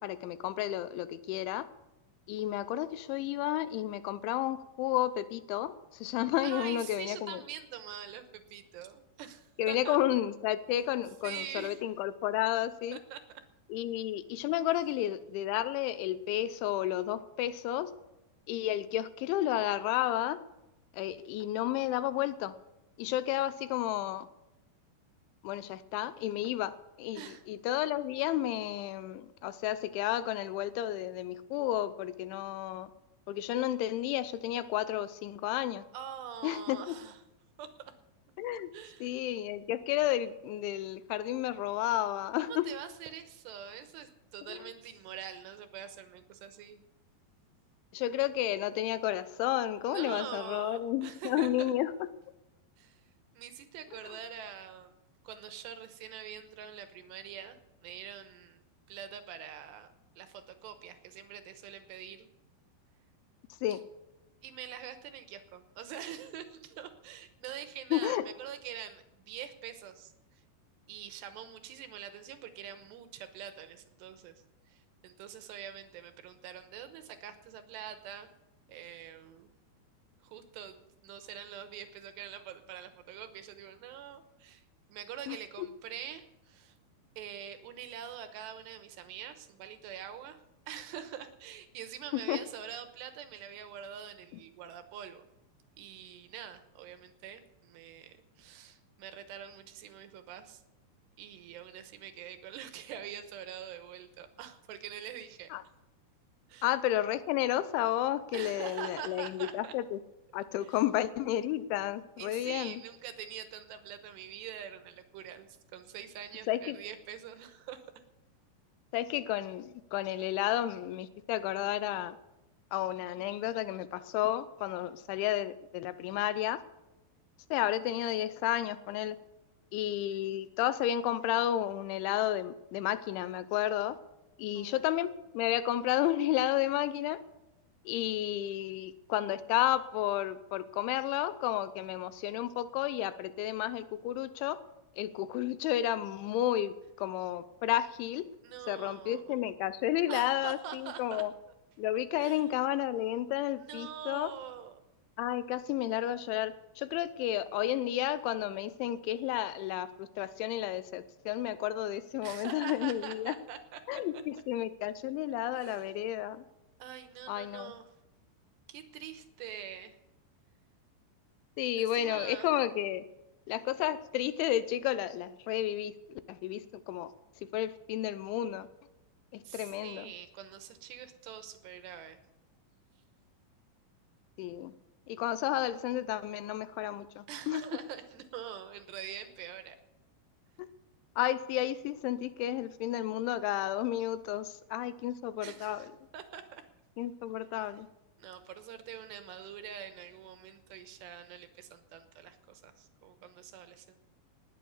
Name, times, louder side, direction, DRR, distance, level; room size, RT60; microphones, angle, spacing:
voice 1, 0.0-1.7 2.3-5.7 6.0-7.4 9.6-13.0 13.7-17.9 18.5-20.4 21.0-22.5 23.0-24.3 25.4-32.9 33.3-35.8 36.4-37.0 38.4-38.7 39.0-42.7 44.5-44.6 47.9-51.9 63.6-63.8 67.9-68.3 85.3-85.4 92.1-92.4 105.5-105.6 106.6-110.0 110.3-112.8 116.5-116.8 118.9-122.2 122.7-126.6 127.5-129.2 129.7-134.0 134.4-137.2 137.9-144.6 145.0-148.3 148.7-151.3 151.8-154.3 155.2-163.3 163.9-166.4 167.3-167.7 171.6-173.0 173.5-175.9 176.3-177.1 177.5-178.7 179.3-180.1 184.4-184.7 185.1-187.6 191.2-195.9 197.0-197.9, left 13 dB, 90° left, 14 dB, 3.1 m, -32 dB
voice 2, 6.4-10.0 11.2-11.9 12.9-13.4 27.1-27.4 35.9-37.2 37.6-37.9 38.7-39.2 42.4-46.8 49.9-51.7 52.8-53.0 53.3-55.0 55.2-58.6 58.9-59.9 60.2-62.3 63.7-63.8 64.4-70.1 70.9-74.4 74.7-78.3 78.7-79.5 80.2-84.6 84.9-86.7 87.2-95.3 95.8-100.6 101.2-105.5 106.5-106.7 108.3-109.7 110.6-110.8 112.2-117.8 134.5-134.9 148.4-149.4 150.1-151.3 152.2-152.5 153.6-154.8 162.2-164.0 165.6-166.0 166.8-167.9 168.7-170.0 171.8-172.5 179.4-182.2 187.3-189.8 195.4-196.6 197.6-197.8 198.2-204.0, right 9 dB, 75° right, 9 dB, 3.0 m, -45 dB
19.5 x 8.4 x 7.0 m, 0.96 s
omnidirectional pair, 5.3 m